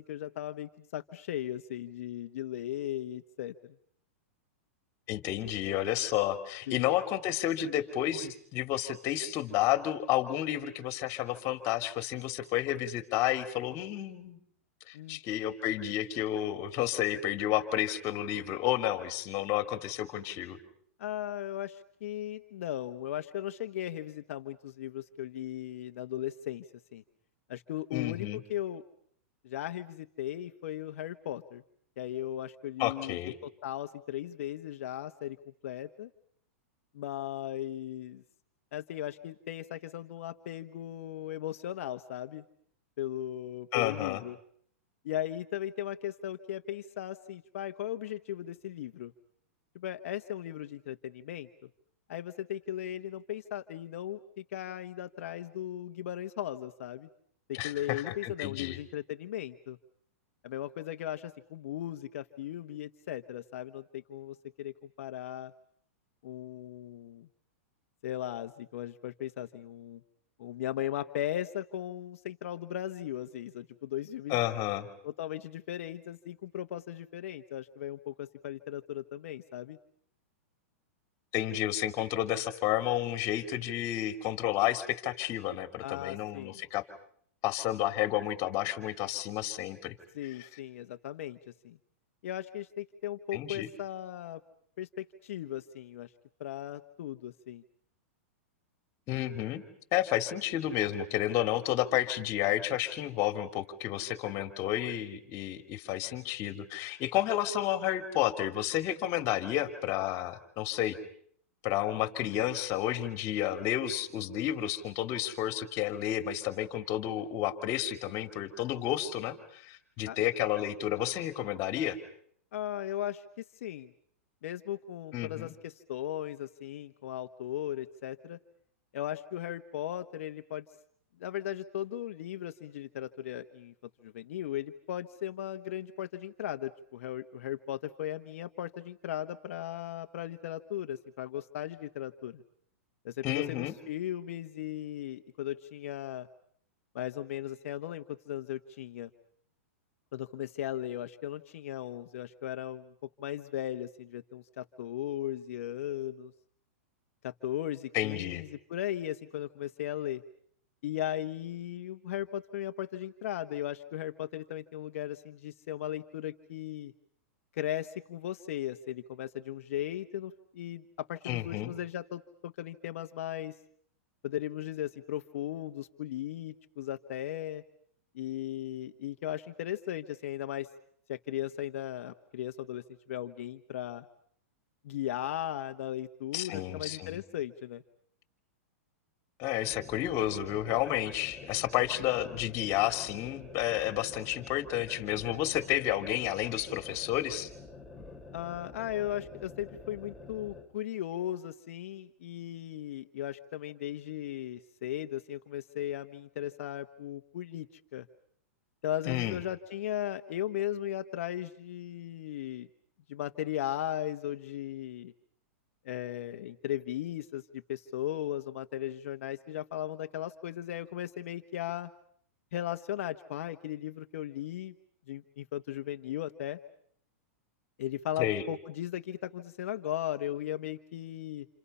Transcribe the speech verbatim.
que eu já estava meio que de saco cheio, assim, de de ler e etcétera. Entendi, olha só. E não Sim. aconteceu de depois de você ter estudado, algum livro que você achava fantástico, assim, você foi revisitar e falou: "Hum, acho Hum. que eu perdi aqui o não sei, perdi o apreço pelo livro", ou não, isso não não aconteceu contigo? Ah, eu acho que não, eu acho que eu não cheguei a revisitar muitos livros que eu li na adolescência, assim. Acho que o o único que Uhum. eu já revisitei foi o Harry Potter, que aí eu acho que eu Ok. li no total, assim, três vezes já a série completa, mas, assim, eu acho que tem essa questão do apego emocional, sabe, pelo pelo livro. Aham. E aí também tem uma questão que é pensar assim, tipo: "Ai, qual é o objetivo desse livro?". Tipo, é esse é um livro de entretenimento? Aí você tem que ler ele e não pensar e não ficar indo atrás do Guimarães Rosa, sabe. Tem que ler ele pensando: "É um livro de Entendi. entretenimento". É a mesma coisa que eu acho, assim, com música, filme e etcétera, sabe. Não tem como você querer comparar um, sei lá, assim, como a gente pode pensar, assim, um um Minha Mãe é uma Peça com Central do Brasil, assim, são tipo dois filmes Aham. totalmente diferentes, assim, com propostas diferentes. Eu acho que vai um pouco assim com a literatura também, sabe. Entendi, você encontrou dessa forma um jeito de controlar a expectativa, né, pra também Ah, não não sim. ficar passando a régua muito abaixo, muito acima sempre. Sim, sim, exatamente, assim. E eu acho que a gente tem que ter um pouco Entendi. essa perspectiva, assim, eu acho que pra tudo, assim. Uhum. É, faz sentido mesmo, querendo ou não, toda a parte de arte eu acho que envolve um pouco o que você comentou e e e faz sentido. E com relação ao Harry Potter, você recomendaria pra, não sei, pra uma criança hoje em dia ler os os livros com todo o esforço que é ler, mas também com todo o apreço e também por todo o gosto, né, de ter Ah aquela leitura, você recomendaria? Ah, eu acho que sim. Mesmo com todas as Uhum. questões, assim, com a autora, etcétera, eu acho que o Harry Potter ele pode s na verdade todo livro, assim, de literatura infanto-juvenil, ele pode ser uma grande porta de entrada, tipo, o Harry o Harry Potter foi a minha porta de entrada pra pra literatura, assim, pra gostar de literatura. Eu sempre gostei dos Uhum. filmes e e quando eu tinha mais ou menos, assim, eu não lembro quantos anos eu tinha, quando eu comecei a ler, eu acho que eu não tinha onze, eu acho que eu era um pouco mais velho, assim, devia ter uns quatorze anos, quatorze, quinze, Entendi. por aí, assim, quando eu comecei a ler. E aí o Harry Potter foi a minha porta de entrada, e eu acho que o Harry Potter ele também tem um lugar, assim, de ser uma leitura que cresce com você, assim, ele começa de um jeito e no e a partir dos últimos eles Uhum. já estão tocando em temas mais, poderíamos dizer assim, profundos, políticos até, e e que eu acho interessante, assim, ainda mais se a criança ainda criança ou adolescente tiver alguém pra guiar na leitura, fica Sim, mais sim. interessante, né. É, isso é curioso, viu, realmente. Essa parte da de guiar, assim, é é bastante importante mesmo. Você teve alguém além dos professores? Ah ah, eu acho que eu sempre fui muito curioso, assim, e eu acho que também desde cedo, assim, eu comecei a me interessar por política. Então, às vezes, eu já Hum. tinha eu mesmo ia atrás de de materiais ou de, eh, entrevistas de pessoas ou matérias de jornais que já falavam daquelas coisas, e aí eu comecei meio que a relacionar, tipo: "Ai, aquele livro que eu li", de infanto-juvenil até, "ele fala um pouco Sei. disso daqui que tá acontecendo agora", eu ia meio que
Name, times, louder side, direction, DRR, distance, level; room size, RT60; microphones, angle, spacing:
voice 1, 0.0-3.7 6.7-6.9 14.9-15.2 21.0-26.6 26.9-27.0 27.5-28.8 29.4-31.6 32.0-35.4 35.6-36.1 36.9-38.2 38.7-42.4 43.0-44.4 45.0-49.1 49.7-51.7 52.1-57.1 57.5-59.8 60.4-65.5 66.2-67.3 68.0-70.0 70.4-74.4 75.0-79.8 85.8-86.6 90.1-91.4 91.6-91.8 92.2-94.4 94.8-96.1 96.4-97.6 120.1-120.2 122.5-123.9 124.4-128.4 128.9-130.6 131.2-133.7 134.0-142.4 143.0-146.3 146.9-149.1 150.1-152.9 153.2-156.3 157.2-160.2 160.8-166.9 167.5-173.5 174.2-177.6 178.1-180.7 181.1-184.1 184.8-187.8 198.3-208.1 208.8-212.7 213.1-215.1 215.8-221.9 222.5-224.7 225.1-226.6 227.8-231.5, left 12 dB, 65° left, 8 dB, 1.2 m, -37 dB
voice 2, 5.1-14.4 14.9-20.6 27.9-28.4 32.8-33.4 43.7-44.2 57.5-58.8 74.3-74.9 81.3-86.8 87.4-89.9 90.4-90.5 93.3-93.7 99.1-99.6 99.9-111.0 111.6-122.0 125.1-125.5 143.2-143.7 157.9-158.4 171.3-171.7 186.3-187.2 189.4-197.5 209.1-209.4 228.2-228.4, left 13 dB, 35° left, 9 dB, 3.0 m, -31 dB
sound 1, 189.6-200.7, left 3 dB, 5° left, 2.9 m, -48 dB
29.0 x 29.0 x 5.6 m, 0.64 s
hypercardioid pair, 130°, 8 cm